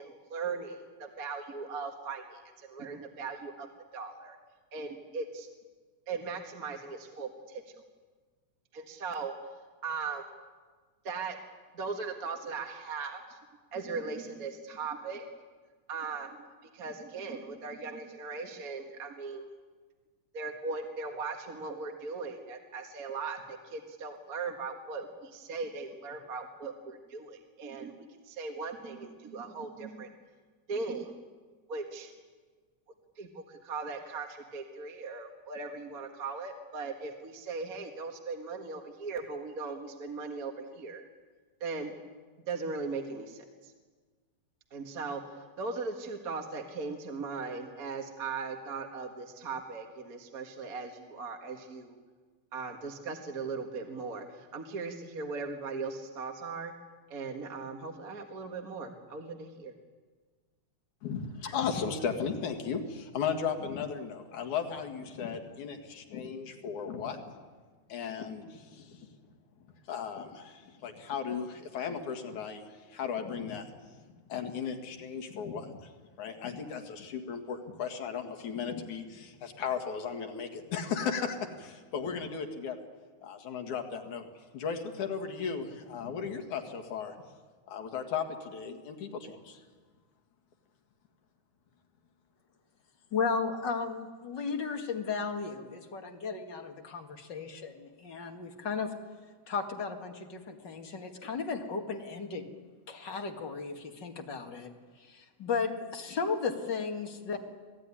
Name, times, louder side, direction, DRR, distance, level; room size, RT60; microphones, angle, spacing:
voice 1, 0.0-3.7 3.9-4.4 4.7-5.5 6.1-7.6 8.7-9.3 9.8-10.3 11.0-11.4 11.7-13.4 13.7-15.2 15.9-16.4 16.7-19.5 20.3-27.9 28.2-30.1 30.7-31.1 31.7-32.1 33.2-41.0 41.6-41.9 42.5-43.7 44.7-45.2 45.6-52.0 52.5-56.7 57.1-59.7, right 4 dB, 35° right, 4 dB, 1.6 m, -38 dB
voice 2, 61.0-67.3 67.9-69.0 69.9-73.7 73.9-74.0 74.3-75.9 76.2-82.9 83.2-84.3 84.5-87.1 87.7-89.6, left 6 dB, 75° left, 5 dB, 3.4 m, -36 dB
voice 3, 93.1-98.9 99.5-102.5 102.9-104.7 105.0-107.4, left 5 dB, 40° left, 3 dB, 2.4 m, -35 dB
26.5 x 18.0 x 9.9 m, 1.4 s
omnidirectional pair, 3.5 m